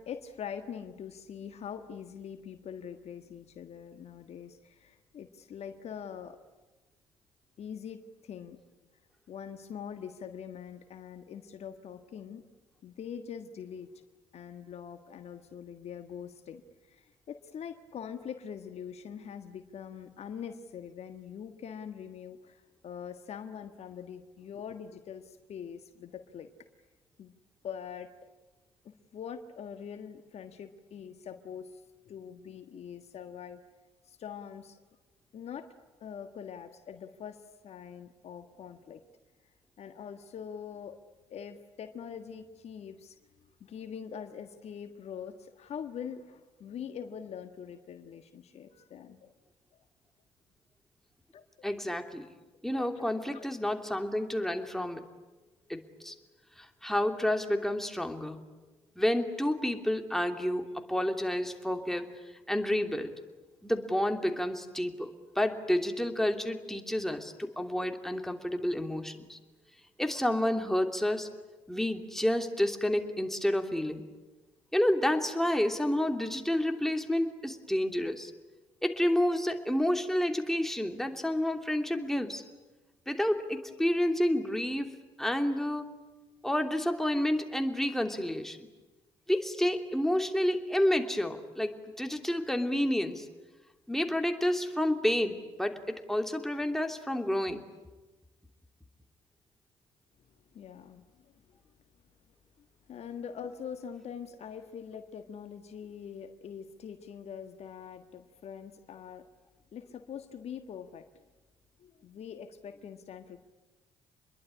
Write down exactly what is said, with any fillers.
It's frightening to see how easily people replace each other nowadays. It's like a easy thing. One small disagreement, and instead of talking, they just delete and block, and also like they are ghosting. It's like conflict resolution has become unnecessary when you can remove uh, someone from the di- your digital space with a click. But what a real friendship is supposed to be is survive storms, not uh, collapse at the first sign of conflict. And also, if technology keeps giving us escape routes, how will we ever learn to repair relationships then? Exactly. You know, conflict is not something to run from. It's how trust becomes stronger. When two people argue, apologize, forgive, and rebuild, the bond becomes deeper. But digital culture teaches us to avoid uncomfortable emotions. If someone hurts us, we just disconnect instead of healing. You know, that's why somehow digital replacement is dangerous. It removes the emotional education that somehow friendship gives. Without experiencing grief, anger, or disappointment and reconciliation, we stay emotionally immature, like digital convenience may protect us from pain, but it also prevents us from growing. Yeah. And also, sometimes I feel like technology is teaching us that friends are like supposed to be perfect. We expect instant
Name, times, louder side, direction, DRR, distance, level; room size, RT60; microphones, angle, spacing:
voice 1, 0.0-6.4 7.6-8.6 9.3-12.4 12.8-13.9 14.3-26.5 27.2-27.3 27.6-28.1 28.8-33.6 34.1-34.8 35.3-35.7 36.0-37.4 37.6-39.0 39.8-41.0 41.3-49.3 51.3-51.4 52.7-53.5 100.5-101.3 102.6-109.3 109.7-111.1 111.8-113.4, left 8 dB, 55° left, 9 dB, 1.5 m, -43 dB
voice 2, 51.6-52.3 52.6-55.0 55.7-56.1 56.6-58.4 59.0-62.1 62.5-63.1 63.6-69.4 70.0-71.3 71.7-74.0 74.7-78.3 78.8-82.4 83.1-86.0 86.4-88.7 89.3-93.3 93.9-97.6, left 1 dB, 5° left, 5 dB, 3.0 m, -30 dB
26.5 x 22.0 x 9.9 m, 1.1 s
hypercardioid pair, 45°, 13 cm